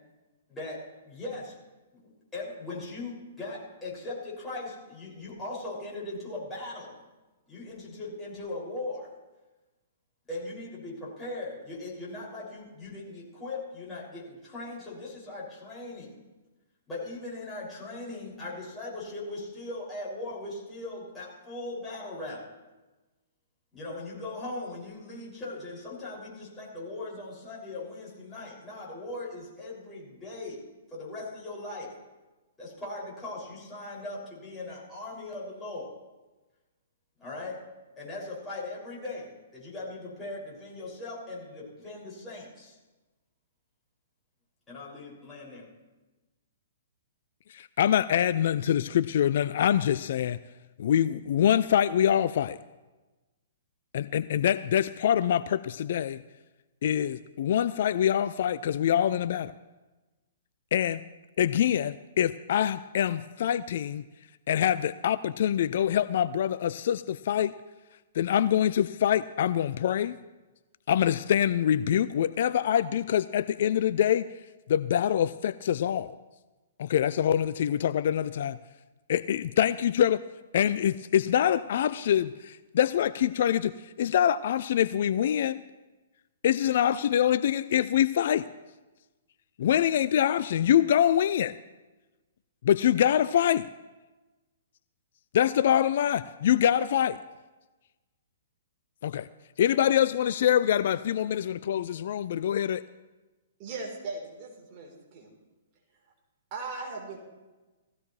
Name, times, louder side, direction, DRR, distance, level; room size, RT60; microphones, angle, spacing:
voice 1, 0.5-1.6 2.3-6.9 7.5-9.1 10.3-16.1 16.9-22.5 23.7-30.6 30.9-31.9 32.6-35.9 37.2-37.6 38.0-42.8 44.7-45.7, left 2 dB, 10° left, -6 dB, 6.0 m, -39 dB
voice 2, 47.5-50.4 50.8-52.6 53.9-56.2 56.8-59.5 60.7-61.0 61.4-64.0 64.5-67.5 68.1-70.2 70.9-74.3 74.7-76.1 76.8-78.6 79.1-80.2 80.5-85.6 86.4-88.5 89.6-91.5 92.6-93.7 95.3-97.2 99.0-99.3 99.6-102.8, left 10 dB, 55° left, 16 dB, 0.4 m, -25 dB
voice 3, 103.6-105.3 106.5-107.2, right 3 dB, 35° right, -1 dB, 3.6 m, -38 dB
17.5 x 15.5 x 3.2 m, 1.2 s
figure-of-eight pair, 120°, 0 cm